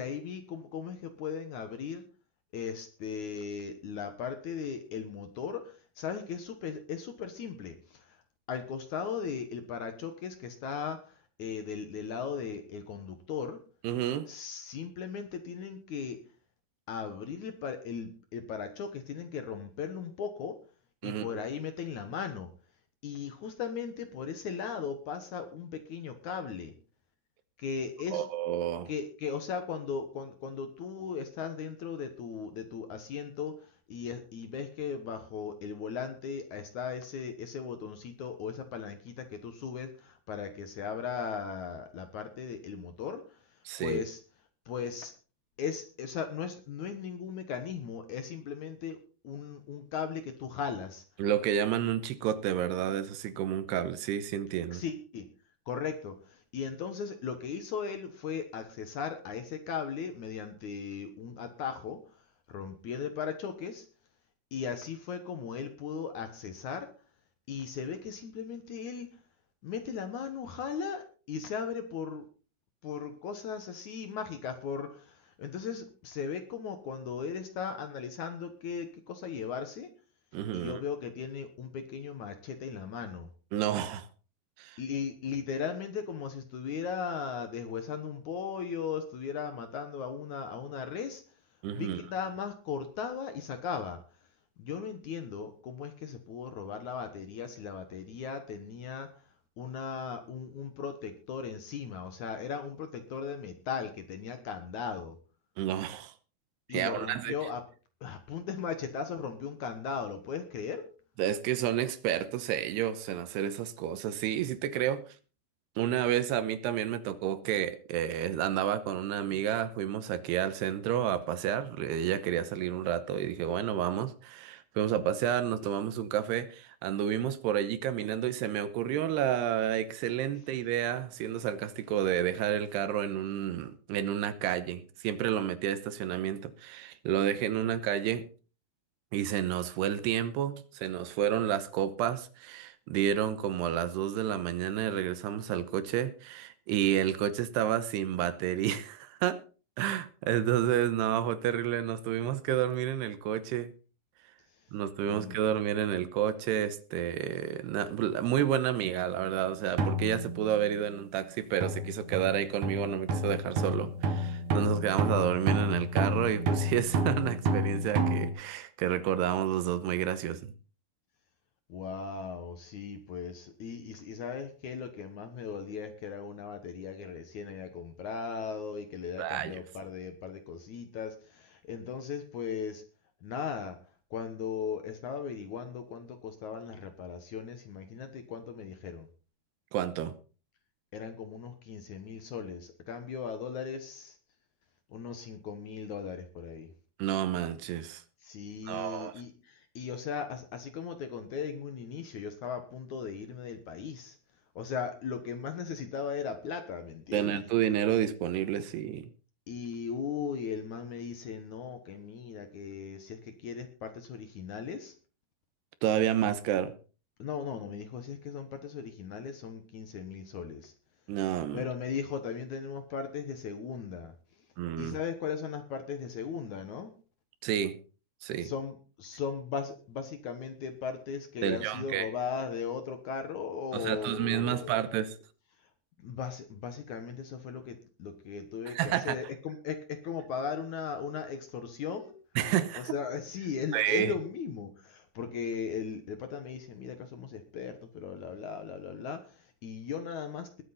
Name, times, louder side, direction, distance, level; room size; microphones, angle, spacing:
voice 1, 0.0-2.0 2.5-8.2 8.5-13.6 14.3-16.2 16.9-20.6 21.0-22.5 23.0-26.7 27.6-28.3 28.9-43.2 43.8-44.2 44.7-45.1 45.6-49.0 49.2-51.0 54.7-55.2 55.7-62.0 62.5-63.9 64.5-66.9 67.5-69.1 69.6-72.2 72.8-79.9 80.5-83.3 84.8-91.2 91.7-94.0 94.6-99.1 99.6-105.2 106.7-107.6 108.0-110.9 155.1-155.4 171.7-182.8 183.2-183.8 184.1-189.1 190.9-194.2 194.9-196.7 198.2-204.2 204.6-207.5 209.5-214.9 217.2-220.7 221.5-224.1 224.8-226.9 228.4-234.8 236.0-242.1 242.7-250.6, left 6 dB, 65° left, 2.1 m, -37 dB
voice 2, 13.8-14.3 21.0-21.4 28.1-28.9 43.7-44.0 51.2-54.8 80.3-80.8 83.5-84.1 84.6-84.8 91.6-92.0 105.6-106.1 106.7-107.3 111.2-115.0 115.8-138.3 139.1-149.4 149.8-153.7 154.7-170.5 179.2-179.6 189.7-190.1 197.0-198.0 198.7-199.1 207.1-209.1 215.8-216.7 221.1-221.6 224.6-225.0 227.4-227.8 228.2-228.5 231.4-232.1 233.7-235.2 238.7-239.2 242.4-242.9 243.7-244.1, right 10 dB, 85° right, 3.0 m, -30 dB
sound 1, 158.8-159.1 159.8-160.7 161.6-168.3, right 1 dB, 55° right, 2.7 m, -30 dB
21.0 x 8.0 x 4.2 m
omnidirectional pair, 4.8 m